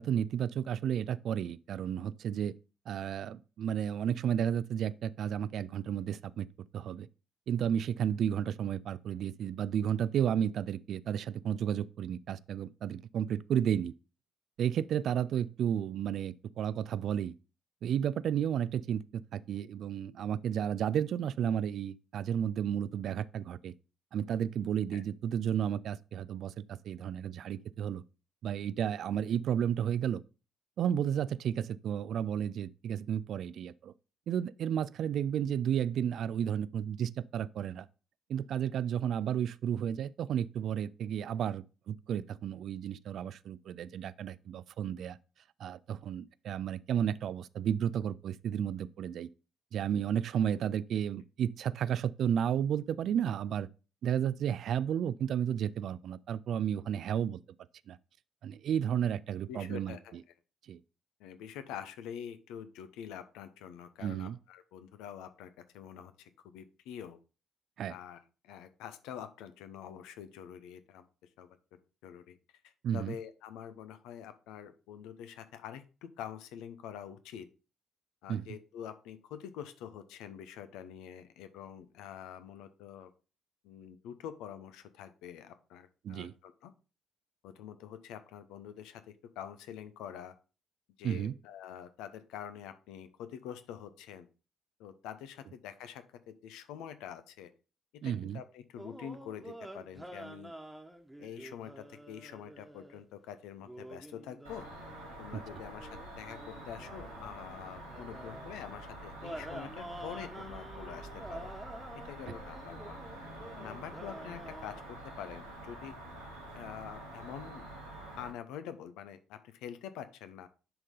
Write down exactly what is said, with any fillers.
তো নেতিবাচক আসলে এটা করেই। কারণ হচ্ছে যে আ মানে অনেক সময় দেখা যাচ্ছে যে একটা কাজ আমাকে এক ঘন্টার মধ্যে সাবমিট করতে হবে। কিন্তু আমি সেখানে দুই ঘন্টা সময় পার করে দিয়েছি বা দুই ঘন্টাতেও আমি তাদেরকে তাদের সাথে কোন যোগাযোগ করিনি। কাজটা তাদেরকে কমপ্লিট করে দেইনি। তো এই ক্ষেত্রে তারা তো একটু মানে একটু কড়া কথা বলেই। তো এই ব্যাপারটা নিয়েও অনেকটা চিন্তিত থাকি এবং আমাকে যারা যাদের জন্য আসলে আমার এই কাজের মধ্যে মূলত ব্যাঘাতটা ঘটে, আমি তাদেরকে বলেই দেই হ্যাঁ। যে, "তোদের জন্য আমাকে আজকে হয়তো বসের কাছে এই ধরনের একটা ঝাড়ি খেতে হলো বা এইটা আমার এই প্রবলেমটা হয়ে গেল।" তখন বলতেছে, "আচ্ছা ঠিক আছে।" তো ওরা বলে যে, "ঠিক আছে তুমি পরে এটা ইয়ে করো।" কিন্তু এর মাঝখানে দেখবেন যে দুই এক দিন আর ওই ধরনের কোন ডিস্টার্ব তারা করে না। কিন্তু কাজের কাজ যখন আবার ওই শুরু হয়ে যায়, তখন একটু পরে থেকে আবার হুট করে তখন ওই জিনিসটা ওরা আবার শুরু করে দেয় যে ডাকাডাকি বা ফোন দেয়া। আ তখন একটা মানে কেমন একটা অবস্থা, বিব্রতকর পরিস্থিতির মধ্যে পড়ে যাই। যে আমি অনেক সময় তাদেরকে ইচ্ছা থাকা সত্ত্বেও নাও বলতে পারি না। আবার দেখা যাচ্ছে যে হ্যাঁ বলব কিন্তু আমি তো যেতে পারব না। তারপরেও আমি ওখানে হ্যাঁও বলতে পারছি না। মানে এই ধরনের একটা প্রবলেম বিষয়টা আরকি। হ্যাঁ, হ্যাঁ। জি। হ্যাঁ, বিষয়টা আসলেই একটু জটিল আপনার জন্য। হু, কারণ হু। আপনার বন্ধুরাও আপনার কাছে মনে হচ্ছে খুবই প্রিয়। হ্যাঁ। আর অ্যা কাজটাও আপনার জন্য অবশ্যই জরুরি। এটা আমাদের সবার জন্য জরুরি। হু, হু। তবে আমার মনে হয় আপনার বন্ধুদের সাথে আরেকটু কাউন্সেলিং করা উচিত। আ হু, হু। যেহেতু আপনি ক্ষতিগ্রস্ত হচ্ছেন বিষয়টা নিয়ে এবং আ মূলত উম দুটো টো পরামর্শ থাকবে আপনার আ জি। জন্য। প্রথমত হচ্ছে আপনার বন্ধুদের সাথে একটু কাউন্সেলিং করা হু, যে হু। আ তাদের কারণে আপনি ক্ষতিগ্রস্ত হচ্ছেন। তো তাদের সাথে দেখা সাক্ষাতের যে সময়টা আছে, এটা হু, হু। কিন্তু আপনি একটু রুটিন করে দিতে পারেন যে, "আমি এই সময়টা থেকে এই সময়টা পর্যন্ত কাজের মধ্যে ব্যস্ত থাকবো। তোমরা জি। যদি আমার সাথে দেখা করতে আসো, আ অনুগ্রহ করে আমার সাথে এই সময়টার পরে তোমরা চলে আসতে পারো।" এটা গেল একদম। Number one. নাম্বার টু আপনারা একটা কাজ করতে পারেন। যদি আ এমন unavoidable মানে আপনি ফেলতে পারছেন না।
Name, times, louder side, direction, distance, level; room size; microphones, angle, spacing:
voice 1, 0.0-2.5 2.9-6.5 6.7-7.1 7.5-13.9 14.6-17.3 17.8-23.7 24.1-28.0 28.4-30.2 30.8-33.9 34.3-37.9 38.3-45.2 45.6-49.3 49.7-53.7 54.0-57.4 57.9-58.0 58.4-60.0 60.7-60.8 64.0-64.4 67.8-67.9 72.8-73.2 78.3-78.4 86.0-86.3 91.0-91.3 98.0-98.4, right 9 dB, 55° right, 0.3 m, -32 dB
voice 2, 59.5-60.2 61.2-67.2 67.9-71.1 71.4-71.6 72.0-72.4 72.6-77.5 78.2-83.1 83.6-86.7 87.4-90.3 91.0-94.3 94.8-97.5 98.0-100.5 101.2-104.7 105.2-111.5 112.0-113.0 113.6-115.9 116.5-117.6 118.2-120.5, left 9 dB, 65° left, 0.6 m, -46 dB
sound 1, 98.8-103.0 103.6-108.6 109.2-114.9, right 1 dB, 10° right, 1.3 m, -48 dB
Cricket, 104.4-118.3, right 1 dB, 90° right, 1.7 m, -47 dB
10.0 x 3.8 x 3.8 m
figure-of-eight pair, 45°, 0 cm